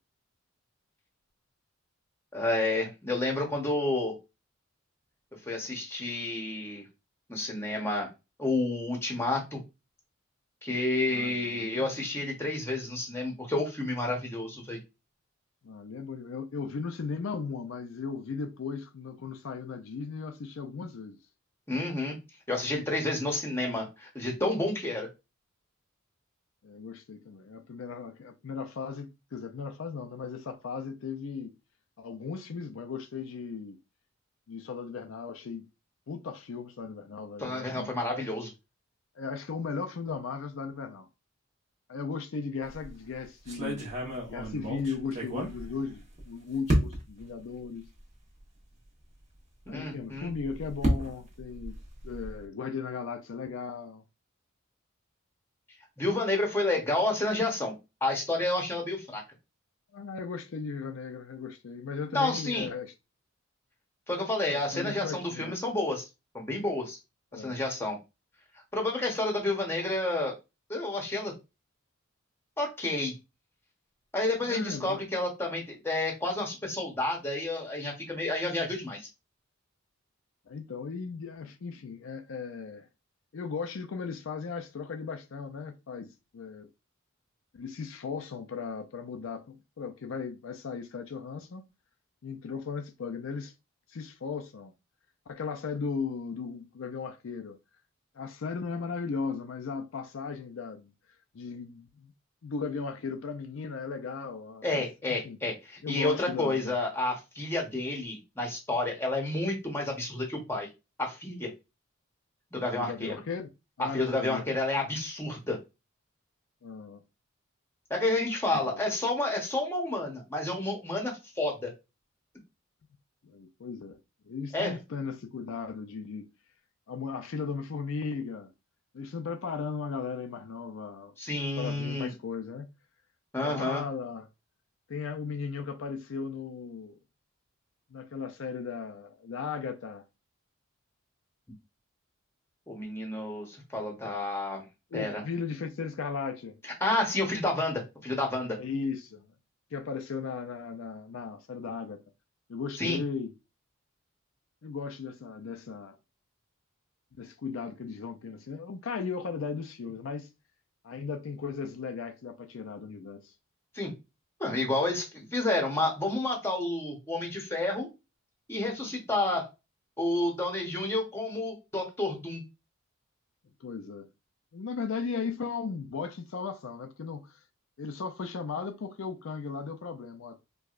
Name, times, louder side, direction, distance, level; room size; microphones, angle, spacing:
voice 1, 2.3-4.2 5.5-6.8 7.3-8.1 8.4-9.6 10.6-14.8 21.7-22.2 22.5-25.1 37.4-38.5 49.7-50.3 56.0-57.7 58.0-59.2 62.1-62.7 64.1-66.1 66.3-67.0 67.3-68.0 68.7-70.3 70.7-71.3 72.6-73.1 74.1-79.1 104.6-110.7 111.0-111.5 112.5-113.1 113.8-115.6 117.9-121.7 124.5-124.8 131.2-132.1 133.3-133.8 142.7-144.6 144.9-145.2 146.8-148.6 152.8-153.0 163.7-163.9 164.4-167.9 168.5-169.5 170.0-172.4, left 2 dB, 10° left, 0.9 m, -30 dB
voice 2, 11.1-12.0 15.6-21.2 26.6-31.5 32.0-33.8 34.5-35.7 36.1-38.2 39.2-41.1 41.9-43.9 44.2-47.9 49.7-51.8 52.0-54.0 59.9-62.9 64.5-65.5 67.3-67.6 74.5-75.0 80.5-82.9 83.3-86.7 87.5-91.6 92.2-93.5 93.9-94.7 95.3-97.6 98.1-100.9 101.3-102.1 102.4-105.4 105.8-106.8 112.7-113.5 113.8-114.5 116.6-117.0 118.5-118.8 123.2-124.0 124.3-126.3 126.9-128.5 128.9-131.1 131.6-132.7 133.4-134.2 134.9-137.0 137.9-140.0 144.9-146.6 148.6-149.3 149.7-152.0 152.5-153.3 154.6-156.0 157.2-160.3 160.8-163.3 173.6-174.1 174.5-177.4 177.8-180.4, left 5 dB, 70° left, 0.4 m, -37 dB
sound 1, 42.6-42.9 43.5-46.2 46.7-47.2 48.0-48.1 48.4-48.5 50.1-52.4, equal, 35° right, 1.0 m, -31 dB
4.6 x 2.2 x 2.4 m
head